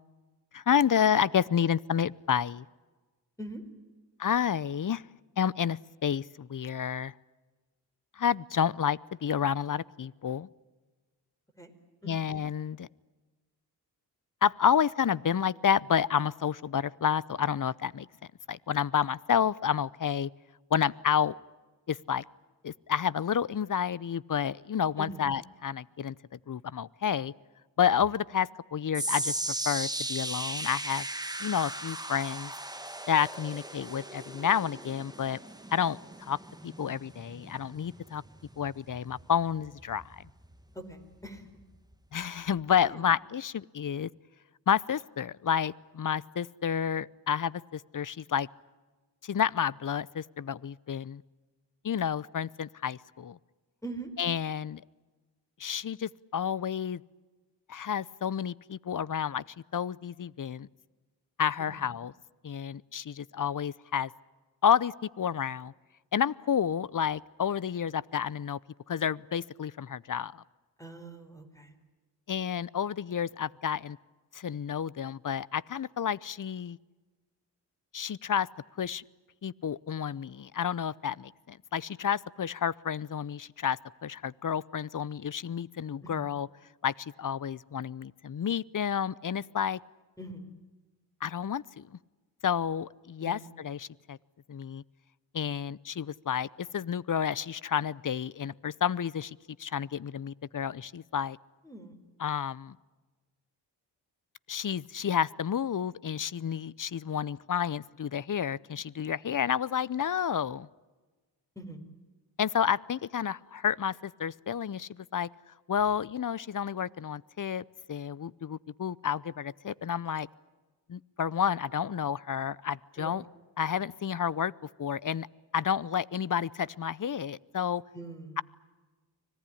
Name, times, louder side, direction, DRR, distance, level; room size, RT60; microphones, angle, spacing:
voice 1, 0.5-2.6 4.2-5.0 5.4-7.1 8.2-10.5 12.0-12.9 14.4-18.1 18.5-20.3 20.7-21.3 21.9-22.2 22.6-26.1 26.5-27.3 27.8-29.3 29.6-31.1 31.4-32.5 33.1-35.4 35.7-36.4 36.6-38.2 38.6-40.2 42.1-44.1 44.7-48.5 49.2-51.2 51.8-53.4 54.2-54.8 55.6-57.0 57.7-59.4 59.7-60.7 61.4-62.1 62.4-64.1 64.6-65.7 66.1-68.6 68.9-70.4 72.3-74.0 74.3-76.8 77.9-78.5 78.8-79.0 79.4-86.5 86.8-89.8 91.2-91.9 92.4-94.2 94.5-94.8 95.3-101.4 102.2-102.8 104.5-110.7 112.4-115.3 115.7-120.3 120.9-123.2 123.6-124.5 124.8-125.3 125.5-127.8, left 8 dB, 50° left, 23 dB, 0.8 m, -30 dB
sound 1, 28.9-41.3 41.6-41.9 42.6-42.7, right 1 dB, 10° right, 1.9 m, -38 dB
voice 2, 40.7-41.4 42.8-43.0 53.8-54.1 61.6-61.8 70.8-71.7 86.0-86.3 90.2-90.5 93.2-93.5 101.6-101.9 111.5-111.8 123.0-123.1 127.9-128.4, right 2 dB, 10° left, 6 dB, 5.1 m, -43 dB
25.5 x 18.5 x 10.0 m, 1.3 s
cardioid pair, 50°, 42 cm